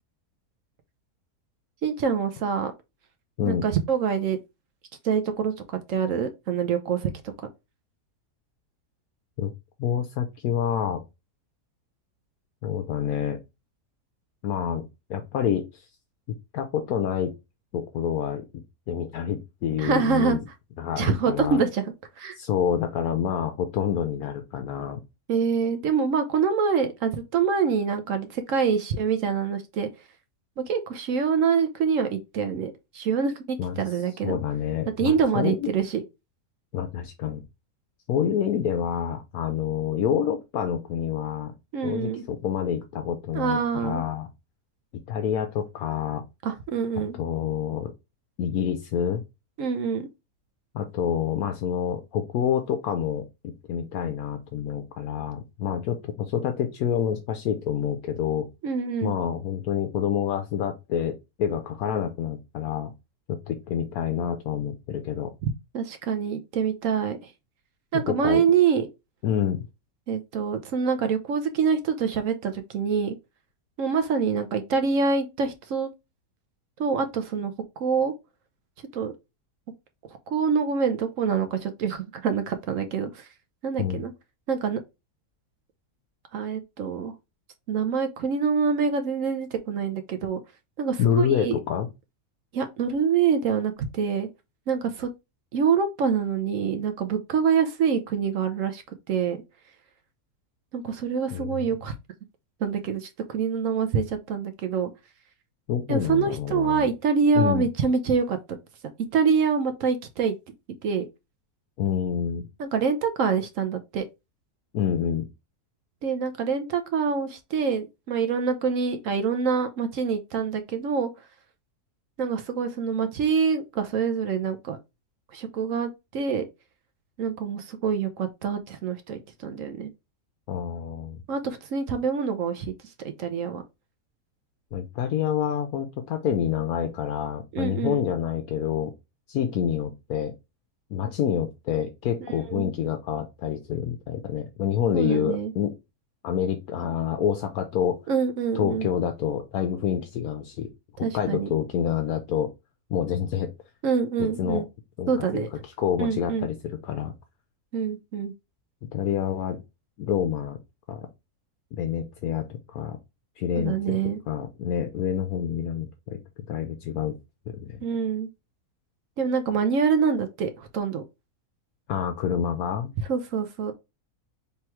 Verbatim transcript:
しんちゃんはさ、なんかうん。生涯で行きたいところとかってある？あの旅行先とか。旅行先は、そうだね。まあ、やっぱり行ったことないところは行ってみたいっていうイメージがあじゃあほとんどるから、じゃん。そう、だからまあ、ほとんどになるかな。えー、でもまあこの前、あ、ずっと前になんか世界一周みたいなのして、まあ、結構主要な国は行ったよね。主要な国って言っまあ、たらあれだけど。そうだね。だってインまあ、ドまで行ってそういう、るし。まあ確かに。そういう意味では、あの、ヨーロッパの国は、う正直ん。そこまで行ったことないかあら、イタリアとか、あ、あ、うんあうん。と、イギリス、うんうん。あと、まあその、北欧とかも行ってみたいなと思うから、まあちょっと子育て中は難しいと思うけど、うんうん。まあ本当に子供が巣立って手がかからなくなったら、ちょっと行ってみたいなとは思ってるけど、確かに行ってみたい。なんかどこか、前に、うん、えっと、そのなんか旅行好きな人と喋った時に、もうまさになんかイタリア行った人と、あとその北欧、ちょっと、ほ北欧のごめん、どこなのかちょっとよくわからなかったんだけど、なんだっけな。うん、なんかな、あ、えっと、名前、国の名前が全然出てこないんだけど、なんかすノルウェーとごい、か。いや、ノルウェーではなくて、なんかそ、ヨーロッパなのになんか物価が安い国があるらしくて、なんかそれがすごい良うん、かったんだけど、ちょっと国の名前忘れちゃったんだけど、どこなんだでもその人はろイタリアうな。はめうん、ちゃめちゃ良かったってさ、イタリアをまた行きたいって言ってて、うん、うん、なんかレンタカーでしたんだって。うん、で、なんかレンタカーをして、まあいろんな国、あ、いろんな街に行ったんだけど、なんかすごいその街がそれぞれなんか食があって、なんかもうすごい良かったってその人は言ってたんだよね。ああ、あと普通に食べ物が美味しいって言ってた、イタリアは。まあ、イタリアは本当縦に長いから、まあ、日うんうん。本じゃないけど、地域によって、街によって結構雰囲うん。気が変わったりするみたいだね。まあ、日本そうでいう、だね。んアメリカ、あー大阪とうんうんうん。東京だとだいぶ雰囲気違うし、北海道確かに。と沖縄だともう全然うんうんうん。別の文そうだね。化というか気候もうんうん。違ったりするから、うんうん。イタリアはローマとか、ベネツィアとか、フィそうレンツェとだね。か、ね、上の方のミラノとか行くとだいぶ違うよね。うん。でもなんかマニュアルなんだって、ほとんど。ああ、車が。そうそうそう。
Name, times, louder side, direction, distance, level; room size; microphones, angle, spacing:
voice 1, 1.8-2.7 3.5-4.4 5.0-7.3 19.8-20.4 21.0-21.8 22.2-22.4 25.3-29.9 30.7-34.4 35.0-36.0 41.7-42.2 43.3-44.0 46.4-47.2 49.6-50.1 58.6-59.1 65.7-67.2 67.9-68.9 70.1-73.1 73.8-75.9 76.8-77.5 77.8-78.1 78.9-79.1 80.3-83.3 83.6-84.1 84.5-84.8 86.3-87.1 87.7-90.4 90.8-91.6 92.5-94.3 94.7-95.1 95.5-98.8 99.1-99.4 100.7-101.9 102.6-104.9 105.9-108.4 109.1-110.4 110.8-111.0 112.6-114.0 116.0-121.1 122.2-124.8 125.3-126.5 127.2-129.9 131.3-132.7 133.2-133.6 137.5-138.0 142.5-142.7 144.9-145.5 148.1-148.9 151.0-151.5 153.8-154.6 155.1-155.5 156.0-156.5 157.7-158.3 163.5-164.2 167.8-168.3 169.2-171.0 173.1-173.7, right 6 dB, 65° right, 0.9 m, -25 dB
voice 2, 9.8-11.0 12.6-13.4 14.4-15.9 16.3-17.3 17.7-20.4 20.8-21.6 22.4-25.0 33.6-34.0 34.2-35.7 36.7-37.4 38.1-41.5 41.8-44.3 44.9-46.2 47.2-47.9 48.4-49.2 50.7-58.5 59.0-62.9 63.3-65.3 67.9-68.4 69.2-69.6 83.8-84.0 91.0-91.9 101.3-101.5 105.7-106.9 107.3-107.7 111.8-112.5 114.7-115.3 130.5-131.2 134.7-138.9 139.3-140.3 140.9-145.7 146.2-148.0 148.5-150.7 151.1-152.5 152.9-153.5 154.4-154.7 155.0-155.4 155.8-157.1 158.9-159.6 160.0-160.6 160.9-161.1 161.8-163.0 163.4-164.0 164.3-166.2 166.5-167.1 167.5-167.8 171.9-172.9, left 9 dB, 75° left, 1.1 m, -27 dB
3.4 x 3.0 x 4.5 m
omnidirectional pair, 1.6 m